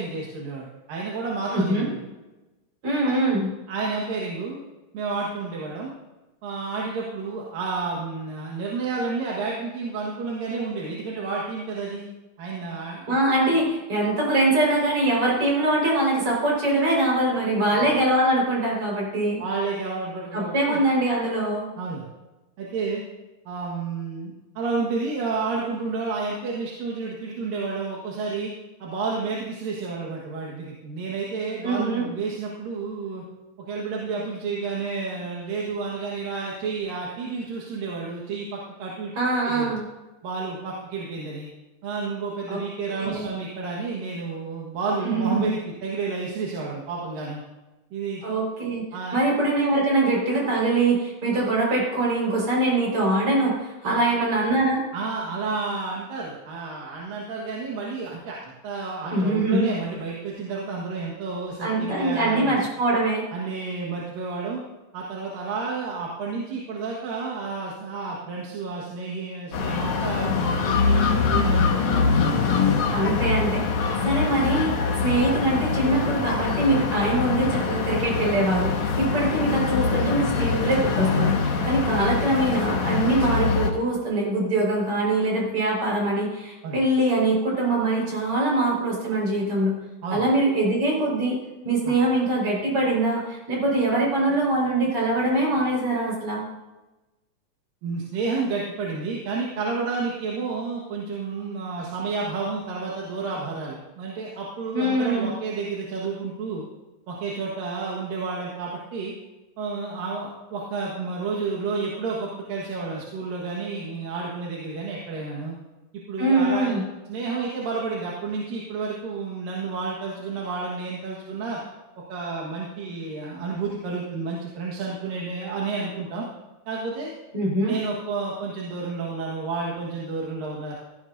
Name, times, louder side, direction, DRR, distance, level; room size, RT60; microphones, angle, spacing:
voice 1, 0.0-2.0 3.0-3.2 3.7-4.6 4.9-5.9 6.4-12.1 12.4-13.2 17.7-17.9 19.4-20.8 21.8-22.0 22.6-23.0 23.5-28.5 28.8-33.2 33.7-39.1 39.4-39.8 40.2-41.5 41.8-47.4 47.9-48.2 48.9-49.2 53.8-54.0 54.9-62.6 63.3-64.6 64.9-73.4 81.6-81.7 86.6-86.8 90.0-90.2 91.8-91.9 97.8-106.6 107.1-109.1 109.6-115.6 115.9-116.8 117.1-121.6 122.1-126.3 126.7-127.1 127.6-130.7, right 4 dB, 80° right, -3 dB, 3.3 m, -30 dB
voice 2, 1.5-1.9 2.8-3.5 13.1-19.4 20.3-21.7 31.6-32.1 39.2-39.9 42.5-42.6 43.0-43.3 45.0-45.5 48.2-48.8 49.1-54.8 59.1-59.7 61.6-63.3 72.9-73.7 74.0-74.7 75.0-89.8 90.1-91.4 91.6-96.4 104.7-105.4 116.2-116.9 127.3-127.7, right 2 dB, 40° right, -3 dB, 5.7 m, -23 dB
sound 1, 69.5-83.7, left 5 dB, 70° left, 2.6 m, -24 dB
16.5 x 16.0 x 2.7 m, 1.1 s
omnidirectional pair, 3.9 m